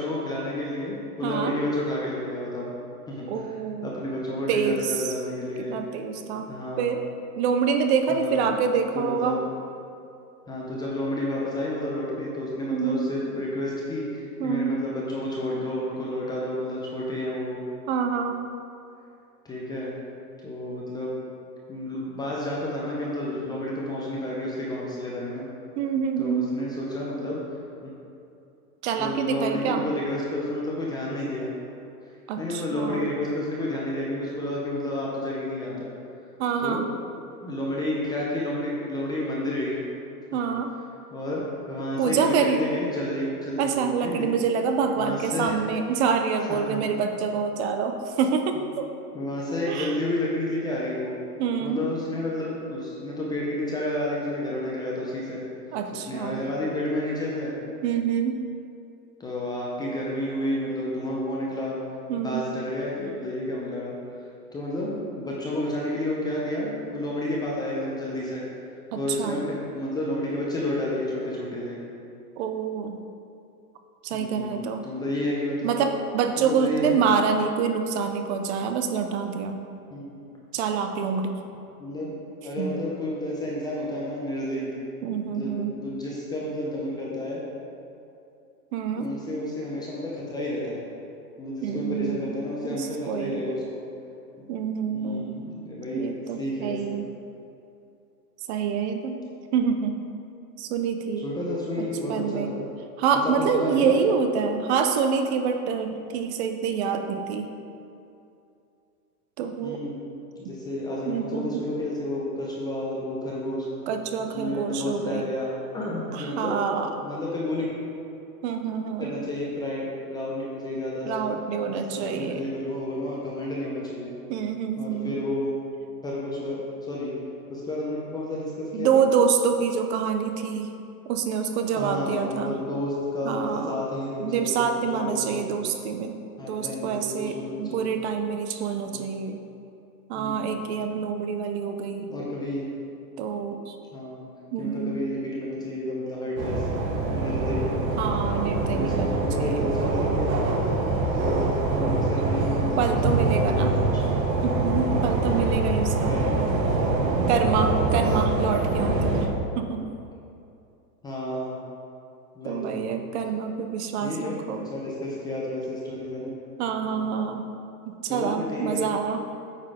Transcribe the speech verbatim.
को खिलाने के लिए मतलब अपने ही हाँ। बच्चों को खा के देख लिया बताओ। ओह! अपने बच्चों को ठंडा तेज़, वगैरह डालने के लिए। कितना तेज़ था। हाँ, फिर? लोमड़ी ने देखा नहीं, फिर हाँ, आके देखा तो होगा? मतलब हाँ, तो जब लोमड़ी वापस आई मतलब लौट के तो उसने मतलब हुँ, उससे रिक्वेस्ट की कि मेरे हुँ। मतलब बच्चों को छोड़ दो, उनको लौटा दो, मतलब छोटे हैं वो। हाँ, हाँ। ठीक है, तो मतलब ल- पास जहाँ पे था ना कि मतलब लोमड़ी तो पहुंच नहीं पाएगी उसके गांव से लेने में। हुँ, हुँ, तो हुँ। उसने सोचा मतलब तो चालाकी दिखाई लोमड़ी की क्या? मतलब रिक्वेस्ट पे उसने मतलब कोई ध्यान नहीं दिया। नहीं मतलब अच्छा। लोमड़ी की रिक्वेस्ट पे उसने कोई ध्यान नहीं दिया क्योंकि उसको लगा कि मतलब आप तो जाएगी यहाँ तक। हाँ, तो हाँ। लोमड़ी क्या की लोमड़ी लोमड़ी एक मंदिर गई हाँ। और वहां से पूजा ईंट करी? लेके आई जल्दी जल्दी। अच्छा, नहीं लकड़ी, नहीं, मुझे लगा भगवान वहां के से सामने जा रही है, बोल रही मेरे बच्चे को बचा लो। वहां से एक जल्दी हुई लकड़ी लेके आ गई वो। तो हम्म। मतलब उसने मतलब उसने तो पेड़ के नीचे आग लगा दी, उसने घर बना के रखा था उसी से। तो उसने अच्छा। आग लगा दी पेड़ में नीचे से। हम्म, हम्म, तो आग की गर्मी हुई मतलब धुआं धुआं निकला। हम्म। पास डर गए कि मतलब ये क्या होने लगा। तो मतलब बच्चों को बचाने के लिए वो क्या किया, वो लोमड़ी के पास आया एकदम जल्दी से। और अच्छा। उसने अपने मतलब लोमड़ी के बच्चे लौटा दिए छोटे छोटे से। ओ, सही करा है तो। हम्म तो मतलब ये है कि मतलब मतलब बच्चों को मतलब ये उसने है कि मारा नहीं, कोई नुकसान नहीं पहुंचाया, बस लौटा दिया। हम्म, चालाक लोमड़ी। मतलब अगर हम्म, मतलब कोई मतलब ऐसा इंसान होता है ना निर्दयी, हम्म, मतलब हम्म, वो जिसका मतलब दमन करता है हम्म, उनसे उसे हमेशा मतलब खतरा ही रहता है। मतलब जिसको भी परेशान करता है ना उससे हम्म, हमेशा खतरा ही वही। रहेगा उसको। हम्म, हम्म, हम्म। हम्म वही ये तो सीख है है ही। इससे। सही है ये तो। सुनी थी छोटा था सुनी थी बहुत बचपन अच्छा में। था। हाँ, अच्छा आपने मतलब सुना है क्या? यही होता है, हाँ सुनी थी बट ठीक से इतनी याद नहीं थी। तो वो। हम्म जैसे आपने हम्म, कौन सा वाला हम्म, सुनी होगी, जैसे वो कछुआ और वो खरगोश कछुआ में खरगोश हो बहुत गए। प्यार गया। कि मतलब हाँ। मतलब कभी वो नहीं हम्म, हम्म, हम्म। करना चाहिए, प्राइड प्राउड नहीं होना चाहिए ज्यादा। प्राउड नहीं होना बस मतलब करना चाहिए। चाहिए कुछ वो होगा, घमंड नहीं होना चाहिए। हम्म, हम्म, और हम्म। फिर वो खरगोश सॉरी उसके बाद हमने कौन सा डिस्कस किया दो था? दोस्तों की जो कहानी थी, उसने उसको जवाब दिया हाँ था। मतलब दोस्त का मतलब हाँ। साथ नहीं देना जब चाहिए जब साथ मतलब निभाना वो चाहिए दोस्ती में। हर दोस्त टाइम को पे ऐसे नहीं छोड़ना बुरे चाहिए। टाइम में नहीं छोड़ना चाहिए। हाँ, हम्म एक ये अब लोमड़ी वाली हो गई। और कभी तो। हाँ कि मतलब कभी हम्म। रिपीट करना चाहिए एकदम मतलब हार्टलेस निर्दयी। हाँ, निर्दय नहीं उसका बनना मतलब चाहिए। उसका मतलब हाँ उसका रिपीट नहीं करना फल चाहिए तो मतलब मिलेगा ना। हम्म, फल तो मिलेगा ही उसका। कर्मा। कर्मा लौट के आती है। हाँ तो वही तो। वही है, कर्मा पे विश्वास ठीक है, रखो। अच्छा डिस्कस किया आज वैसे स्टोरीज है ना। हाँ, हाँ, हाँ। अच्छा चलो था, फिर ठीक है। मजा आया।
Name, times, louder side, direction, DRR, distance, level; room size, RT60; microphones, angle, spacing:
voice 1, 0.0-2.7 3.1-3.6 3.8-5.8 6.5-6.9 8.1-8.5 8.9-9.4 10.5-17.6 19.4-19.9 20.4-21.1 21.7-25.5 26.2-27.4 27.8-27.9 29.0-31.5 32.4-35.9 36.6-36.8 37.4-39.8 40.3-40.4 41.1-44.3 45.0-45.6 46.4-46.8 49.1-51.2 51.6-55.4 55.9-57.5 59.2-61.8 62.2-64.0 64.5-68.4 68.9-71.8 74.1-75.8 76.4-77.0 79.9-80.2 81.8-82.1 82.4-84.7 85.3-87.4 89.0-90.8 91.4-93.8 94.4-94.5 94.9-96.1 96.4-97.0 101.2-102.6 103.2-103.9 109.6-110.0 110.4-113.7 114.3-116.6 117.0-117.7 119.0-121.2 121.7-124.1 124.8-125.5 126.0-127.1 127.5-129.0 131.7-135.6 136.4-137.8 138.8-139.0 140.2-140.6 142.1-142.6 143.9-144.2 144.6-146.7 147.1-147.7 148.0-148.2 148.7-150.3 151.1-154.3 154.9-155.5 156.1-156.4 156.8-157.4 161.0-161.6 162.4-162.8 164.0-166.3 166.8-167.2 168.1-168.9, left 1 dB, 10° left, -5 dB, 0.5 m, -31 dB
voice 2, 1.2-1.5 3.3-3.9 4.5-5.1 5.6-6.5 6.8-7.0 7.4-9.4 12.7-13.1 14.4-14.8 17.9-18.4 25.8-26.5 28.8-29.9 32.3-33.1 36.4-36.9 40.3-40.7 42.0-42.6 43.6-48.9 49.7-50.0 51.4-51.8 55.7-56.5 57.8-58.4 62.1-62.5 68.9-69.4 72.4-73.0 74.0-74.9 75.6-79.6 80.5-81.4 82.6-82.7 85.0-85.8 88.7-89.1 91.6-93.4 94.5-95.5 95.9-97.1 98.5-99.2 99.5-100.0 100.6-101.2 101.8-102.5 103.0-107.5 109.4-109.8 111.1-111.6 113.9-115.3 116.1-116.9 118.4-119.1 121.1-122.4 124.3-125.2 128.7-130.7 131.1-132.6 133.3-133.7 134.2-136.2 136.5-139.4 140.1-142.1 143.2-143.8 144.5-145.0 148.0-149.7 152.8-153.7 154.4-156.2 157.3-159.3 159.6-159.9 162.4-164.7 166.6-167.5 167.9-169.2, right 6 dB, 45° right, 6 dB, 0.5 m, -26 dB
sound 1, 146.4-159.3, right 3 dB, 85° right, 1.3 m, -24 dB
8.8 x 4.0 x 4.8 m, 2.6 s
hypercardioid pair, 135°, 49 cm